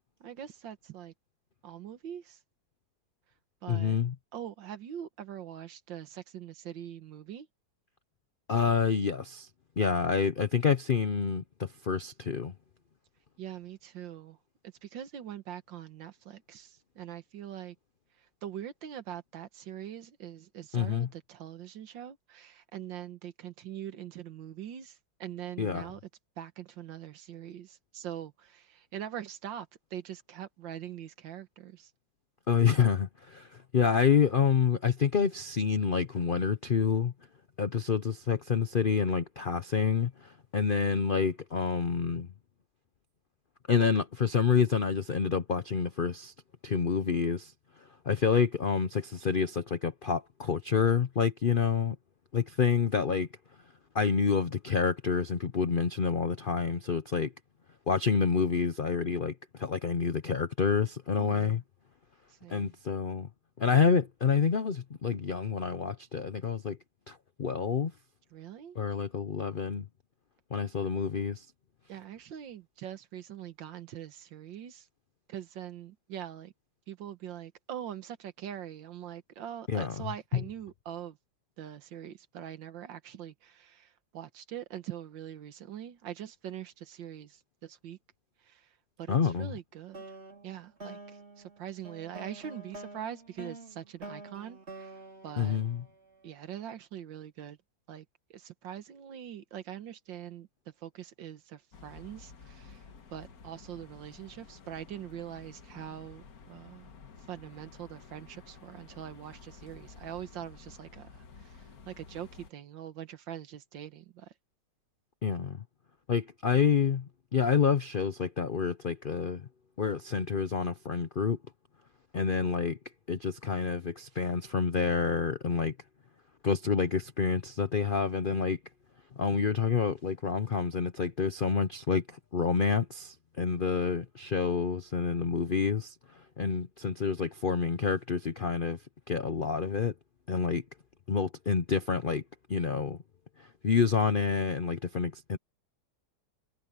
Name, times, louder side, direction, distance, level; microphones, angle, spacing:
voice 1, 0.2-1.1 1.6-2.4 3.6-4.0 4.3-7.5 13.4-14.4 14.6-17.8 18.4-26.0 26.4-31.9 61.2-61.6 62.4-62.8 68.3-68.8 71.9-74.9 75.3-76.5 76.9-81.2 81.6-83.9 84.1-88.0 88.5-88.6 89.0-90.0 90.4-91.0 91.6-94.9 95.2-95.6 96.2-97.6 97.9-98.1 98.3-100.5 100.8-102.8 103.1-106.9 107.3-111.6 111.9-114.3, right 10 dB, 80° right, 1.8 m, -43 dB
voice 2, 3.7-4.1 8.5-9.5 9.8-12.5 20.7-21.1 25.6-25.9 32.5-33.5 33.7-37.1 37.6-42.3 43.7-46.3 46.6-47.5 48.1-52.0 52.3-53.3 53.9-57.3 57.9-61.6 62.5-63.3 63.6-66.8 67.1-67.9 68.8-69.9 70.5-71.4 79.7-80.4 89.1-89.5 95.4-95.8 115.2-115.6 116.1-119.4 119.8-121.4 122.1-122.8 123.1-125.7 126.4-128.6 129.2-135.9 136.4-138.8 139.1-139.9 140.3-140.6 141.1-142.2 142.5-143.0 143.6-145.4, left 6 dB, 80° left, 0.4 m, -28 dB
sound 1, 89.9-96.4, right 2 dB, 35° right, 5.2 m, -47 dB
sound 2, 101.7-112.5, left 5 dB, 50° left, 1.8 m, -52 dB
omnidirectional pair, 2.1 m